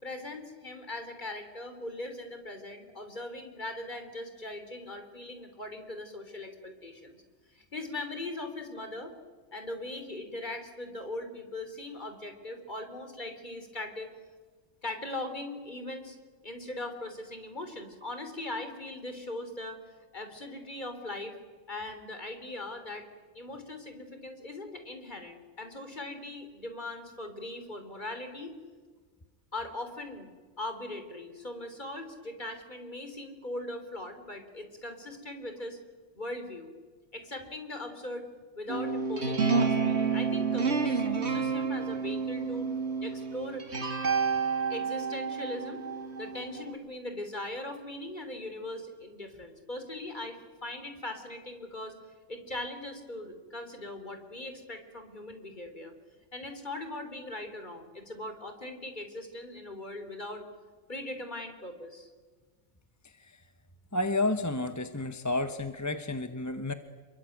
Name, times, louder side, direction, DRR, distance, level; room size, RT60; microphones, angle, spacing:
voice 1, 0.0-7.2 7.5-9.1 9.5-14.1 14.8-16.2 16.4-19.8 20.1-21.3 21.7-23.1 23.3-28.5 29.5-30.3 30.6-35.8 36.2-36.7 37.1-38.3 38.6-42.7 43.0-43.7 44.7-45.8 46.2-51.9 52.3-55.9 56.3-60.4 60.9-62.1, left 2 dB, 40° left, 7 dB, 3.7 m, -40 dB
sound 1, 38.7-46.7, right 5 dB, 60° right, 2.4 m, -29 dB
voice 2, 63.0-63.4 63.9-66.7, left 2 dB, 15° left, 9 dB, 1.0 m, -31 dB
27.5 x 23.0 x 9.3 m, 1.5 s
omnidirectional pair, 1.3 m